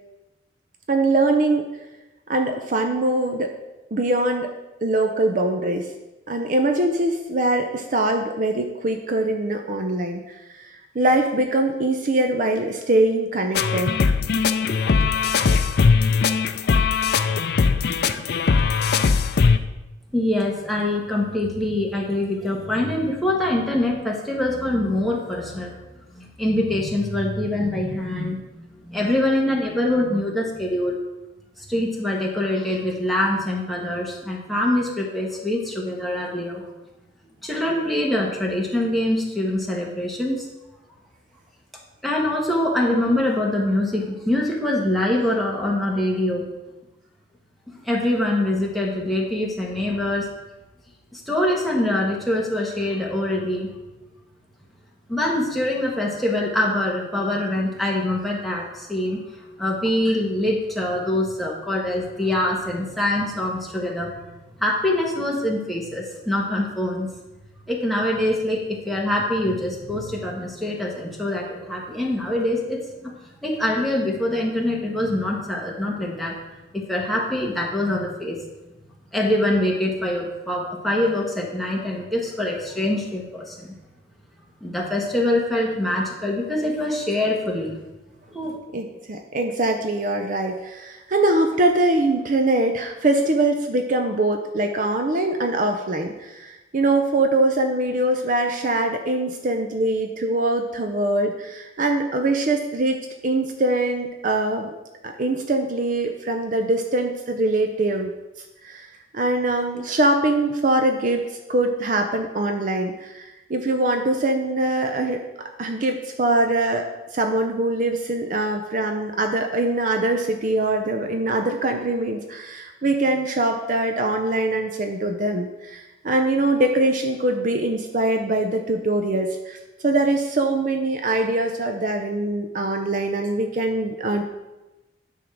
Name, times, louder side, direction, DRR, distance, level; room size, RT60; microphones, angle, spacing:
voice 1, 0.9-1.6 2.3-3.5 3.9-4.5 4.8-5.9 6.3-14.0 88.7-103.0 103.2-104.7 105.0-108.1 108.6-108.9 109.1-111.2 111.5-113.2 113.5-115.2 115.6-116.9 117.1-129.6 129.8-134.2, right 2 dB, 45° right, 4 dB, 0.6 m, -22 dB
sound 1, 13.5-19.6, left 5 dB, 60° left, 0.4 m, -20 dB
voice 2, 20.1-25.8 26.1-31.0 31.6-36.6 37.4-40.4 42.0-46.5 47.8-50.3 51.1-53.7 55.1-59.2 59.6-64.1 64.6-67.1 67.7-73.1 73.4-76.4 76.7-78.4 79.1-83.7 84.6-87.7 88.3-88.5, left 1 dB, ahead, -3 dB, 1.4 m, -24 dB
10.0 x 3.7 x 6.1 m, 1.0 s
head